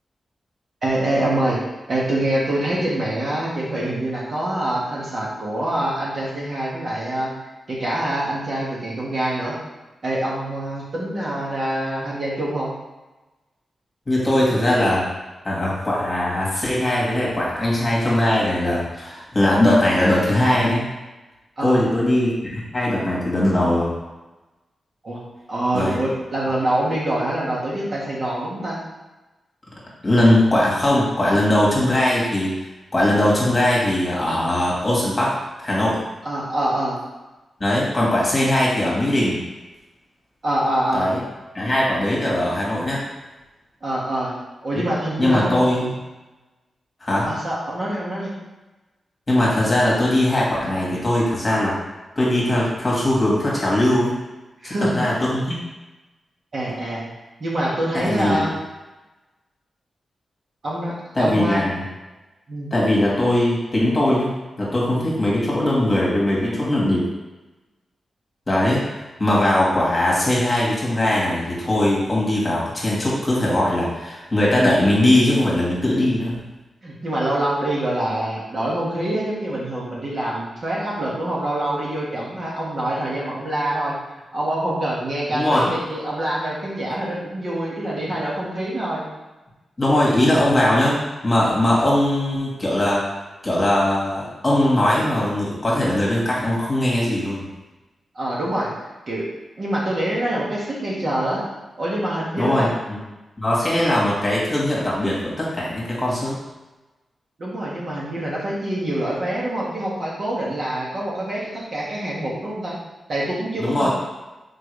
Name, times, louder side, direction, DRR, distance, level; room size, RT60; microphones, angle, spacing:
voice 1, 0.8-1.6 1.9-7.3 7.7-9.5 10.0-12.7 21.6-21.8 25.0-25.2 25.5-28.8 36.2-37.0 40.4-41.1 43.8-44.3 44.6-45.6 47.3-48.3 54.6-55.1 56.5-57.1 57.4-58.6 60.6-61.6 62.5-62.7 76.8-84.0 84.3-89.0 98.1-98.7 99.1-99.3 99.6-101.4 101.8-102.7 107.4-112.8 113.1-113.9, right 1 dB, 45° right, -5 dB, 1.9 m, -25 dB
voice 2, 14.1-15.1 15.4-20.9 21.6-23.9 25.7-26.0 30.0-32.6 32.9-35.3 35.6-36.0 37.6-39.4 40.9-41.2 41.5-43.0 44.7-44.8 45.2-45.9 47.0-47.3 49.3-51.8 52.2-54.1 54.6-55.5 57.9-58.4 61.2-61.8 62.7-67.0 68.5-76.4 85.3-85.7 89.8-91.0 91.2-93.0 93.4-97.5 102.4-103.0 103.4-106.4 113.6-113.9, left 1 dB, 20° left, -5 dB, 2.0 m, -20 dB
6.1 x 4.5 x 3.4 m, 1.1 s
wide cardioid pair, 130°, 0 cm